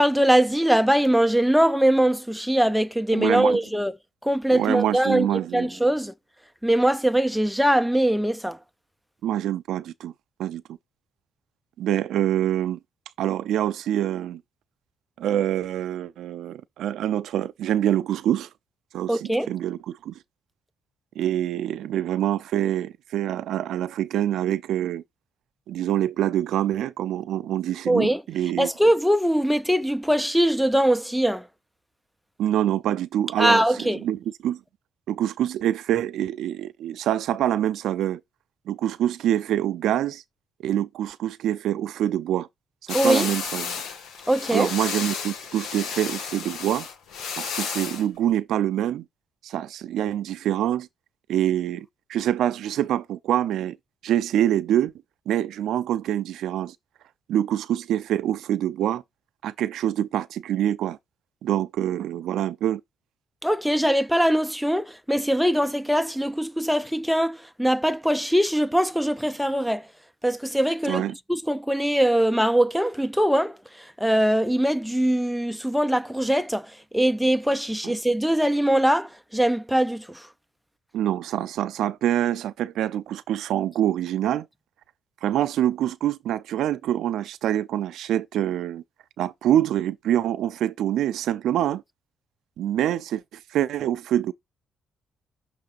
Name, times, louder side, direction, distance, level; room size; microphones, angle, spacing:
voice 1, 0.0-3.9 4.2-5.3 5.5-6.1 6.6-8.6 19.1-19.5 27.9-28.2 28.6-31.4 33.4-34.0 42.9-43.3 44.3-44.7 63.4-69.8 70.2-71.0 71.3-73.5 74.0-76.7 76.9-80.0, right 1 dB, ahead, 0.5 m, -22 dB
voice 2, 3.1-3.6 4.5-5.7 9.2-10.1 10.4-10.6 11.8-12.8 13.2-14.4 15.2-18.5 18.9-20.1 21.2-25.0 25.7-28.7 32.4-34.6 35.1-38.2 38.7-40.2 40.6-42.5 42.9-43.7 44.5-46.9 47.4-49.1 49.4-50.9 51.3-53.8 54.0-54.9 55.3-56.7 57.3-59.0 59.4-61.0 61.4-62.8 70.8-71.2 77.8-77.9 80.9-84.5 85.2-88.8 89.2-91.8 92.6-93.2 93.5-94.3, right 11 dB, 80° right, 0.5 m, -25 dB
sound 1, 42.9-48.1, left 6 dB, 80° left, 1.1 m, -32 dB
6.5 x 2.8 x 5.3 m
cardioid pair, 90°, 0 cm